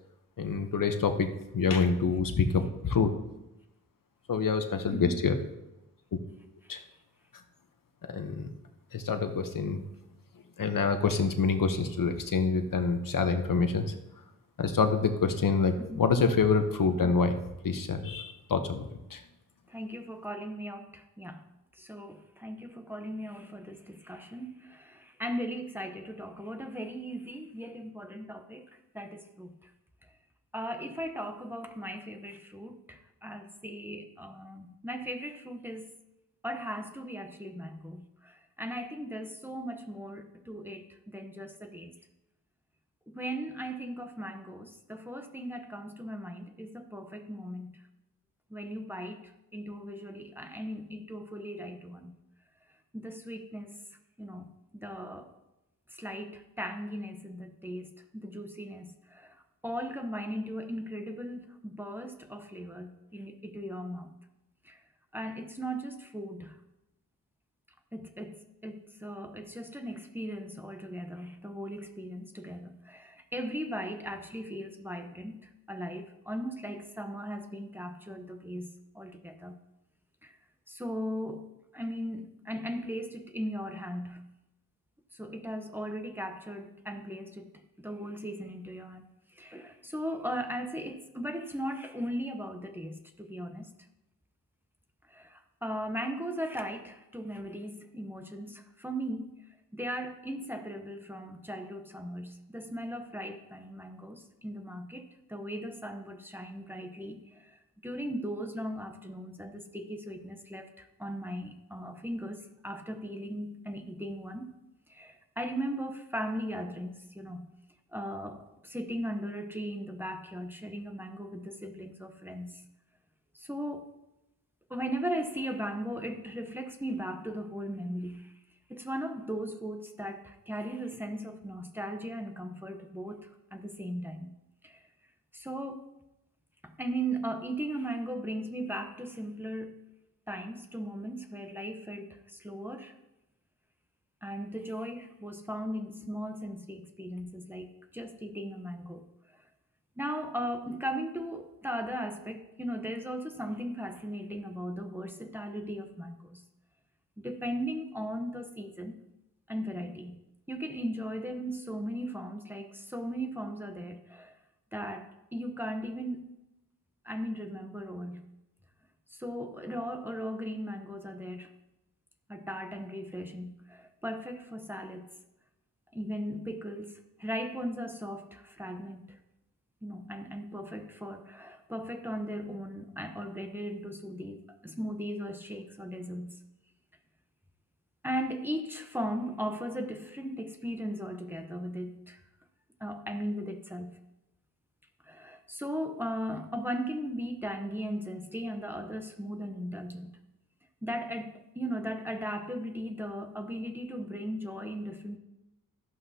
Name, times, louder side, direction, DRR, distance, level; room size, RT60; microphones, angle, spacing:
voice 1, 0.4-3.1 4.3-5.3 6.7-6.8 8.1-8.5 8.9-9.8 10.6-13.9 14.6-17.4 17.6-19.2, left 5 dB, 65° left, 7 dB, 1.0 m, -27 dB
voice 2, 4.9-5.2 6.6-6.8 15.8-16.1 19.7-21.5 21.7-29.7 30.0-30.1 30.5-35.9 36.4-41.9 43.1-47.8 48.5-52.2 52.9-53.8 54.2-55.3 55.9-64.1 64.6-64.8 65.1-66.6 67.9-79.6 80.2-80.4 80.7-81.5 81.7-84.2 85.1-87.5 87.8-93.7 95.1-99.3 99.7-114.5 114.9-117.5 117.9-122.6 123.3-123.9 124.7-128.3 128.7-134.3 134.6-134.8 135.3-135.9 136.6-139.8 140.3-142.9 144.2-149.4 150.0-156.4 157.2-159.0 159.5-160.2 160.5-164.4 164.7-166.4 167.0-168.3 169.1-171.5 172.3-175.1 175.9-179.2 179.8-186.4 188.0-192.2 192.8-194.0 195.0-200.2 200.8-205.2, equal, 5° right, 5 dB, 0.9 m, -38 dB
13.5 x 11.0 x 2.8 m, 0.92 s
wide cardioid pair, 125°, 35 cm